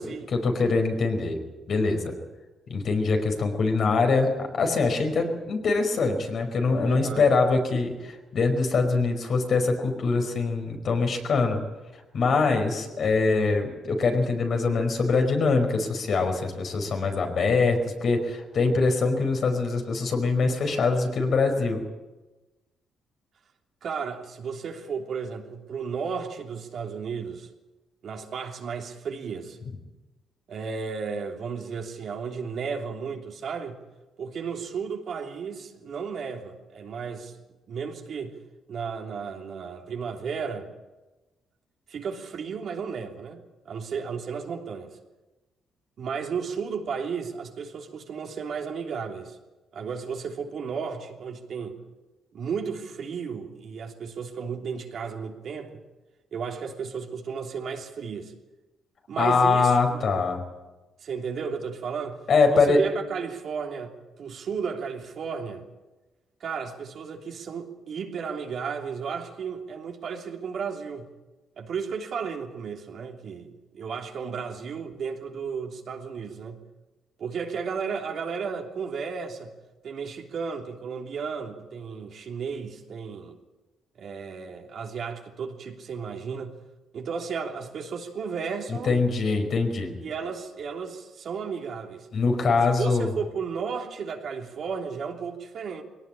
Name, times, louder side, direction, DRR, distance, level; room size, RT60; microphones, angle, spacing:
voice 1, 0.3-1.4 1.7-2.1 2.7-11.6 12.1-21.8 59.2-60.4 62.3-62.8 88.7-89.9 92.1-93.1, left 4 dB, 55° left, 4 dB, 4.9 m, -23 dB
voice 2, 6.8-7.3 23.8-27.5 28.0-29.6 30.5-33.8 34.2-37.3 37.7-38.3 38.7-40.7 41.9-45.0 46.0-49.4 49.7-51.8 52.3-55.8 56.3-58.3 59.1-59.8 61.0-62.2 62.5-65.6 66.4-71.1 71.6-76.6 77.2-79.5 79.8-83.4 84.0-86.6 86.9-89.0 90.0-92.1 92.7-95.8, right 6 dB, 60° right, 2 dB, 3.1 m, -34 dB
21.5 x 18.0 x 8.9 m, 1.1 s
cardioid pair, 90°, 0 cm